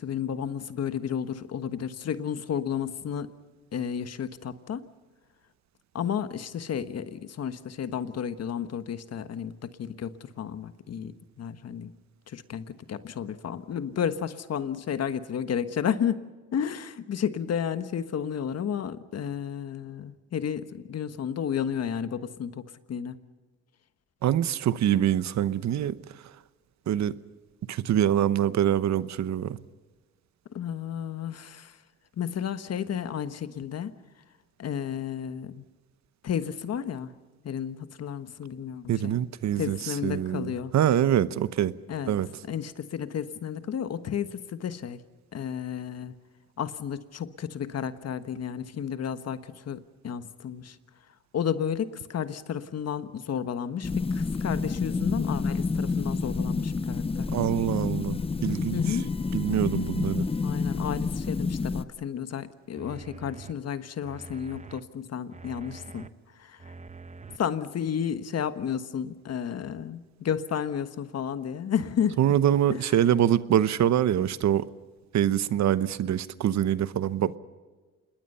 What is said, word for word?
İşte benim babam nasıl böyle biri olur olabilir? Sürekli bunun sorgulamasını e, yaşıyor kitapta. Ama işte şey e, sonra işte şey Dumbledore'a gidiyor. Dumbledore diyor işte hani mutlak iyilik yoktur falan, bak iyiler hani çocukken kötülük yapmış olabilir falan. Böyle saçma sapan şeyler getiriyor, gerekçeler. Bir şekilde yani şeyi savunuyorlar ama e, Harry günün sonunda uyanıyor yani babasının toksikliğine. Hangisi çok iyi bir insan gibi? Niye öyle kötü bir adamla beraber olmuş acaba? Ee, Mesela şey de aynı şekilde e, teyzesi var ya Harry'nin, hatırlar mısın bilmiyorum şey. Birinin Teyzesinin teyzesi. evinde kalıyor. Ha evet, okey. Evet, Evet. eniştesiyle teyzesinin evinde kalıyor. O teyzesi de şey eee, aslında çok kötü bir karakter değil yani filmde biraz daha kötü yansıtılmış. O da böyle kız kardeş tarafından zorbalanmış ve kız kardeşi yüzünden ailesi tarafından zorbalanmış bir karakter. Allah Allah. Hı hı. İlginç. Bilmiyordum bunları. Aynen, ailesi şey demiş de bak senin özel o şey kardeşin özel güçleri var, senin yok dostum, sen yanlışsın. Sen bizi iyi şey yapmıyorsun, eee, göstermiyorsun falan diye. Sonradan ama şeyle balık barışıyorlar ya, işte o teyzesinin ailesiyle, işte kuzeniyle falan,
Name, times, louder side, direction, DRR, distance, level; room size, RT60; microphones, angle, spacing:
voice 1, 0.0-3.3 3.7-4.9 5.9-11.9 12.3-22.6 22.9-23.2 30.5-31.8 32.2-34.0 34.6-35.6 36.2-37.2 37.4-39.2 39.6-40.7 41.9-42.1 42.5-45.0 45.3-46.1 46.6-50.8 51.3-57.3 58.7-59.1 60.4-66.1 66.3-66.7 67.4-72.2 72.7-72.9, left 8 dB, 55° left, 11 dB, 1.4 m, -32 dB
voice 2, 24.2-26.2 26.9-27.2 27.7-29.6 38.9-41.7 42.1-42.3 57.3-58.8 59.3-60.3 72.2-74.7 75.1-77.4, right 10 dB, 65° right, 15 dB, 1.0 m, -25 dB
sound 1, 53.8-61.8, left 4 dB, 20° left, 0.7 m, -29 dB
sound 2, 62.7-63.5 64.0-64.8 65.3-66.1 66.6-67.4 67.9-68.0, right 4 dB, 25° right, 1.1 m, -45 dB
27.5 x 21.0 x 5.6 m, 1.3 s
cardioid pair, 90°, 30 cm